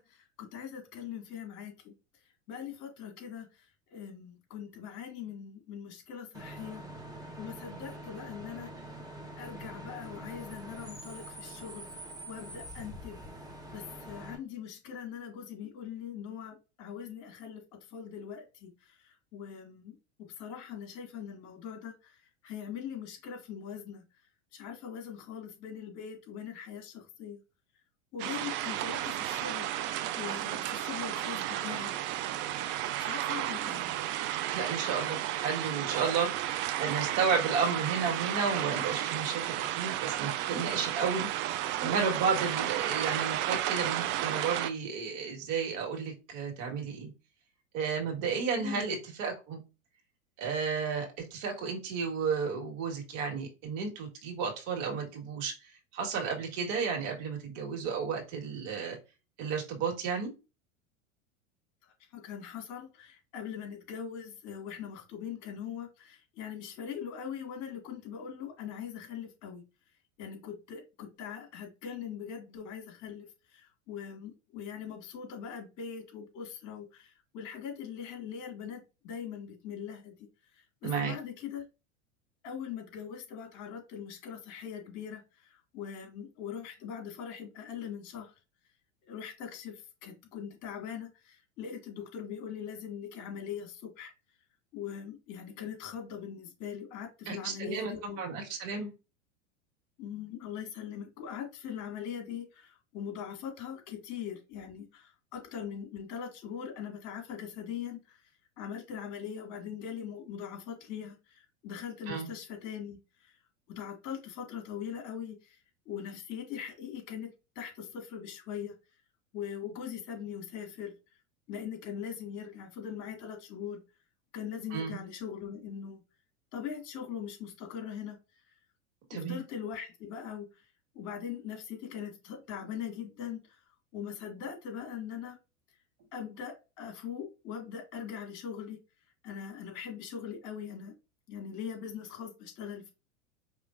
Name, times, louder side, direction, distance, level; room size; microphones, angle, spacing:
voice 1, 0.0-1.9 2.5-6.8 7.4-9.0 9.4-13.2 13.7-24.0 24.5-27.4 28.1-32.2 33.0-33.9 48.6-48.9 62.1-69.6 70.2-80.3 80.5-81.7 82.4-88.3 89.1-94.1 94.7-98.2 100.0-108.2 108.6-113.4 113.7-115.6 115.9-118.7 119.3-120.9 121.5-123.8 124.3-126.0 126.5-128.2 129.1-130.7 130.9-133.6 133.9-135.4 136.1-138.8 139.2-141.0 141.3-142.9, left 8 dB, 50° left, 1.8 m, -41 dB
Bus / Idling / Screech, 6.3-14.4, right 1 dB, 10° right, 1.2 m, -45 dB
sound 1, 28.2-44.7, right 13 dB, 30° right, 0.4 m, -33 dB
voice 2, 34.5-47.1 47.7-49.6 50.4-55.5 55.9-59.0 59.4-60.3 80.8-81.1 97.3-97.9 98.2-98.9 112.1-112.3 124.7-125.0 129.1-129.4, right 5 dB, 50° right, 1.8 m, -32 dB
5.0 x 2.9 x 2.5 m
hypercardioid pair, 95°, 39 cm